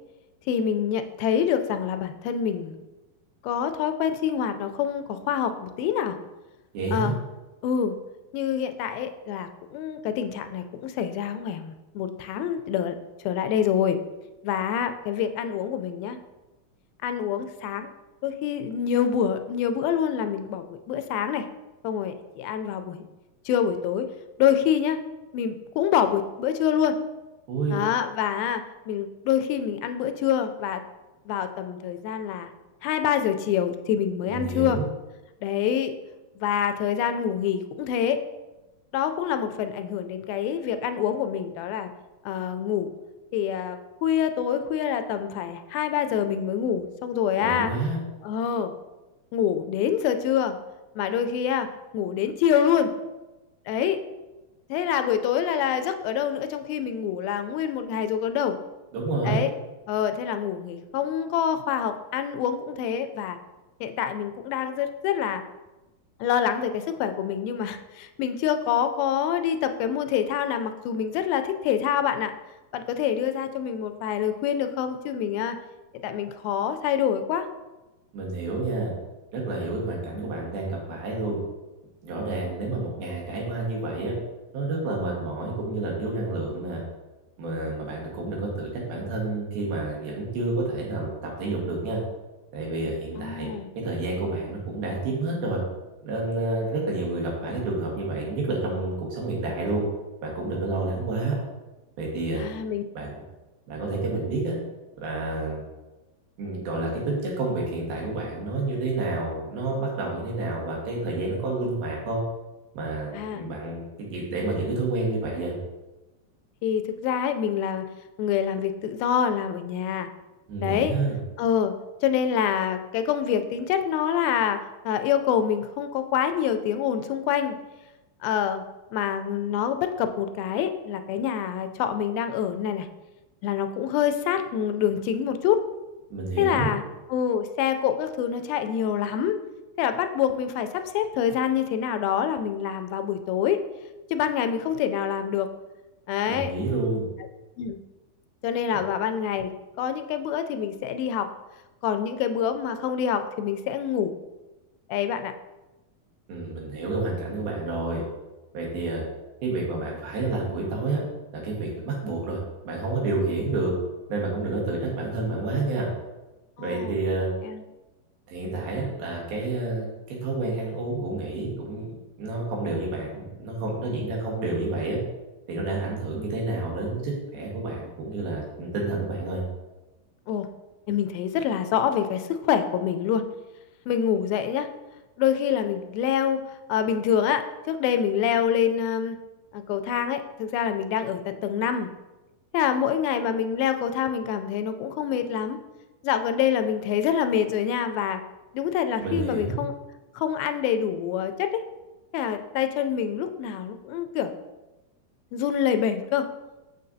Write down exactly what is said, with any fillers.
thì mình nhận thấy được rằng là bản thân mình có thói quen sinh hoạt nó không có khoa học một tí nào. Vậy hả? Ờ, ừ, như hiện tại ấy là cũng cái tình trạng này cũng xảy ra cũng phải một tháng đtrở trở lại đây rồi. Và cái việc ăn uống của mình nhá, ăn uống sáng đôi khi nhiều bữa nhiều bữa luôn là mình bỏ bữa sáng này, xong rồi chỉ ăn vào buổi trưa, buổi tối. Đôi khi nhá, mình cũng bỏ buổi bữa trưa luôn. Ôi, Đó, và mình đôi khi mình ăn bữa trưa và vào tầm thời gian là hai ba giờ chiều thì mình mới mình ăn trưa. hiểu. Đấy, và thời gian ngủ nghỉ cũng thế. Đó cũng là một phần ảnh hưởng đến cái việc ăn uống của mình, đó là, ờ, ngủ thì, à, khuya tối khuya là tầm phải hai ba giờ mình mới ngủ, xong rồi Muộn á quá. ờ, ngủ đến giờ trưa, mà đôi khi á, ngủ đến chiều luôn. Đấy, thế là buổi tối là là giấc ở đâu nữa, trong khi mình ngủ là nguyên một ngày rồi có đâu. Đúng rồi. Đấy, ờ, thế là ngủ nghỉ không có khoa học, ăn uống cũng thế, và hiện tại mình cũng đang rất rất là lo lắng về cái sức khỏe của mình, nhưng mà mình chưa có có đi tập cái môn thể thao nào, mặc dù mình rất là thích thể thao bạn ạ. Bạn có thể đưa ra cho mình một vài lời khuyên được không? Chứ mình, a, hiện tại mình khó thay đổi quá. Mình hiểu nha, rất là hiểu cái hoàn cảnh của bạn đang gặp phải luôn. Rõ ràng nếu mà một ngày trải qua như vậy á, nó rất là mệt mỏi cũng như là thiếu năng lượng nè. Mà mà bạn cũng đừng có tự trách bản thân khi mà vẫn chưa có thể nào tập thể dục được nha. Tại vì à, hiện Ồ. tại cái thời gian của bạn nó cũng đã chiếm hết rồi. Nên à, rất là nhiều người gặp phải cái trường hợp như vậy, nhất là trong cuộc sống hiện đại luôn. Bạn cũng đừng có lo lắng quá. Vậy thì à, À, mình bạn bạn có thể cho mình biết á, là Ừm, gọi là, cái tính chất công việc hiện tại của bạn nó như thế nào? Nó bắt đầu như thế nào? Và cái thời gian nó có linh hoạt hông? Mà à. bạn cái việc để mà giữ cái thói quen như vậy vậy? Thì thực ra ấy, mình là người làm việc tự do, làm ở nhà. Ừm, vậy Đấy, ha, ờ, cho nên là cái công việc tính chất nó là, à, yêu cầu mình không có quá nhiều tiếng ồn xung quanh. Ờ, mà nó bất cập một cái ấy, là cái nhà trọ mình đang ở này này, là nó cũng hơi sát, đường chính một chút. mình Thế hiểu, là ừ, xe cộ các thứ nó chạy nhiều lắm, thế là bắt buộc mình phải sắp xếp thời gian như thế nào đó là mình làm vào buổi tối, chứ ban ngày mình không thể nào làm được. đồng Đấy. ý luôn. Ừm. Cho nên là vào ban ngày có những cái bữa thì mình sẽ đi học, còn những cái bữa mà không đi học thì mình sẽ ngủ. Đấy bạn ạ. Ừm, mình hiểu cái hoàn cảnh của bạn rồi. Vậy thì, à, cái việc mà bạn phải làm buổi tối á, là cái việc bắt buộc rồi, bạn hông có điều khiển được, nên bạn cũng đừng có tự trách bản thân bạn quá nha. Ờ, Vậy thì, à thế à? Hiện tại á là cái, ơ, cái thói quen ăn uống, ngủ nghỉ cũng nó không đều như bạn, nó không nó diễn ra không đều như vậy á, thì nó đang ảnh hưởng như thế nào đến sức khỏe của bạn cũng như là, tinh thần của bạn ơi? Ồ, thì mình thấy rất là rõ về cái sức khỏe của mình luôn. Mình ngủ dậy nhá, đôi khi là mình leo ờ, bình thường á, trước đây mình leo lên, ơ, à, cầu thang ấy, thực ra là mình đang ở tận tầng năm. Thế là mỗi ngày mà mình leo cầu thang mình cảm thấy nó cũng không mệt lắm. Dạo gần đây là mình thấy rất là mệt rồi nha, và đúng thật là Mình khi mà mình hiểu, không không ăn đầy đủ, ờ, chất ấy, thế là tay chân mình lúc nào nó cũng, kiểu, run lẩy bẩy cơ.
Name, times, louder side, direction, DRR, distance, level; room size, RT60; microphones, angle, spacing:
voice 1, 0.5-2.8 3.4-6.2 6.9-7.2 7.6-8.0 8.3-12.9 13.3-14.0 14.4-16.2 17.0-17.9 18.2-21.5 21.8-23.0 23.5-24.1 24.4-25.0 25.3-27.0 27.7-30.8 31.3-32.5 32.8-34.8 35.4-35.9 36.4-38.2 38.9-41.9 42.3-42.9 43.3-47.7 48.2-48.7 49.3-50.6 51.0-51.7 51.9-52.9 53.7-54.0 54.7-58.6 59.2-59.5 59.9-63.4 63.8-65.4 66.2-72.3 72.7-75.6 76.0-77.5 93.2-93.7 102.3-102.8 113.1-113.4 116.6-117.9 118.2-120.1 120.6-120.9 121.4-121.7 122.0-124.6 124.9-127.6 128.2-128.6 128.9-132.9 133.4-135.6 136.4-136.8 137.1-139.4 139.8-143.6 144.1-145.5 146.1-146.5 147.6-147.8 148.4-149.5 149.8-151.3 151.8-154.1 154.9-155.3 166.6-166.9 167.4-167.6 180.3-180.5 180.9-183.2 183.9-184.7 185.2-186.4 186.7-189.2 189.5-191.9 192.5-195.6 196.0-198.2 198.5-199.7 200.2-201.6 202.1-204.3 205.3-206.3, left 9 dB, 90° left, 9 dB, 2.4 m, -26 dB
voice 2, 6.7-7.1 27.5-27.8 34.2-34.9 47.4-48.0 58.9-59.5 78.1-78.9 79.3-81.4 82.0-84.2 84.5-86.8 87.4-92.0 92.5-93.5 93.8-95.6 96.1-99.8 100.2-101.4 102.0-102.5 102.9-103.2 103.7-104.6 105.0-105.6 106.4-112.2 112.7-115.5 120.5-121.2 136.1-136.7 146.3-147.1 148.7-148.8 156.3-158.0 158.5-159.0 159.4-161.0 161.3-162.4 162.6-163.7 164.1-165.9 166.6-167.3 168.3-175.0 175.5-179.4 199.0-199.6, right 2 dB, 90° right, -2 dB, 3.3 m, -29 dB
6.6 x 6.5 x 2.6 m, 1.1 s
omnidirectional pair, 4.1 m